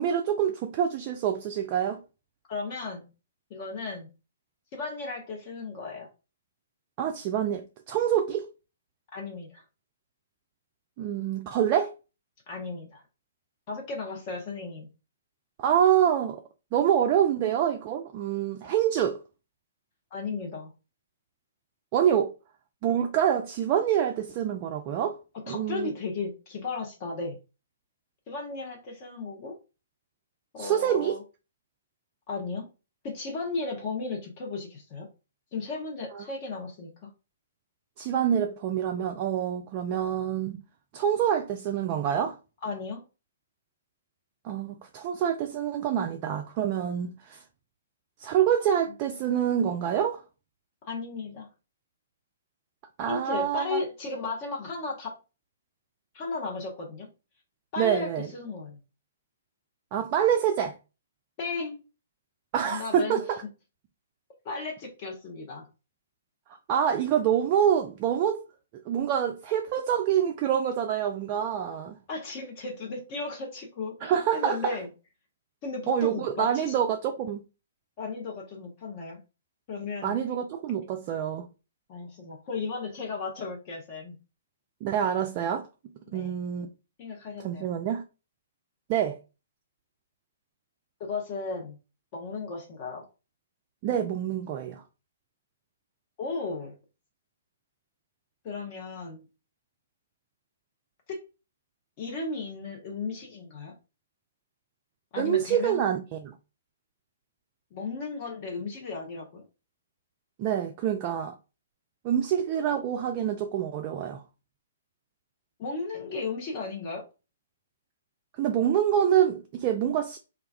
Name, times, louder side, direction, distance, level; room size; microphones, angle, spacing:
voice 1, 0.0-2.0 7.0-8.5 11.0-11.9 15.6-16.4 16.7-19.2 21.9-22.3 22.8-25.2 25.5-25.9 30.6-31.2 38.0-40.6 40.9-42.4 44.4-47.4 48.2-50.2 53.0-53.8 57.8-58.3 59.9-60.8 62.5-63.4 66.7-68.4 68.9-72.0 74.0-74.8 75.9-77.4 80.0-81.4 84.8-85.7 86.1-86.7 87.4-88.0 88.9-89.2 93.8-94.8 105.2-106.3 110.4-111.3 112.0-114.2 118.4-120.2, right 9 dB, 30° right, 0.3 m, -26 dB
voice 2, 2.5-3.1 3.5-4.1 4.7-6.1 9.1-9.6 12.5-13.0 13.7-14.9 20.1-20.7 25.5-27.4 28.3-29.6 30.5-31.2 32.3-32.7 33.0-35.1 35.5-37.1 42.6-43.0 50.8-51.5 53.1-55.2 56.1-57.1 57.7-58.8 61.4-61.8 62.6-63.2 64.4-65.7 72.1-74.9 75.6-76.8 78.0-79.2 79.7-80.2 81.9-84.2 86.1-86.3 87.0-87.7 91.0-91.8 92.1-93.0 96.2-96.7 98.4-99.2 101.1-101.2 102.0-103.7 105.1-105.8 107.7-109.4 115.6-117.0, left 3 dB, 35° left, 0.6 m, -35 dB
2.3 x 2.2 x 3.4 m
figure-of-eight pair, 120°, 0 cm